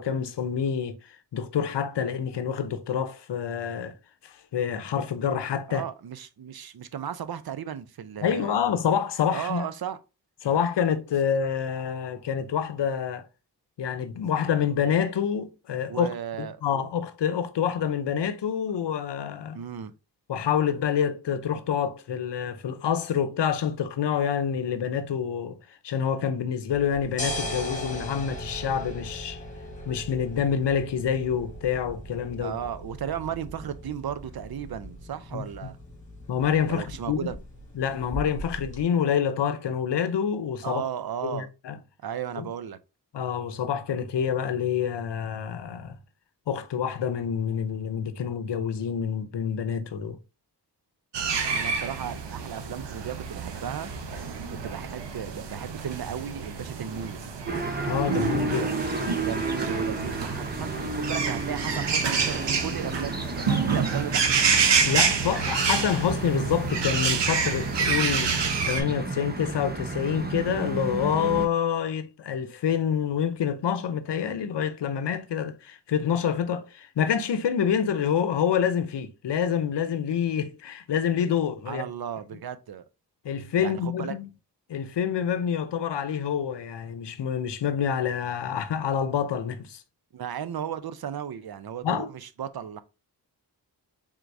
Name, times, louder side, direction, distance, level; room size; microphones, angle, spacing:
voice 1, 0.0-3.9 4.2-5.8 8.2-9.6 10.4-13.2 13.8-16.1 16.4-19.6 20.3-25.6 25.8-29.4 29.9-32.6 35.3-35.5 36.3-37.3 37.8-40.8 41.2-41.8 42.4-42.5 43.1-46.0 46.5-50.2 57.8-58.7 64.8-81.8 83.2-84.3 84.7-89.8 91.8-92.1, left 8 dB, 85° left, 0.7 m, -27 dB
voice 2, 5.7-8.6 9.3-10.0 15.9-16.9 19.5-19.9 32.4-35.8 36.7-37.4 40.6-41.5 42.0-42.8 51.5-53.9 54.5-57.3 58.6-64.4 81.7-82.8 83.6-84.1 90.1-92.8, right 8 dB, 60° right, 0.6 m, -35 dB
sound 1, 26.7-38.8, equal, 20° left, 2.0 m, -39 dB
sound 2, 51.1-68.8, right 5 dB, 90° right, 0.8 m, -28 dB
sound 3, 57.4-71.5, right 3 dB, 25° right, 0.7 m, -32 dB
4.6 x 3.7 x 2.6 m
wide cardioid pair, 75°, 41 cm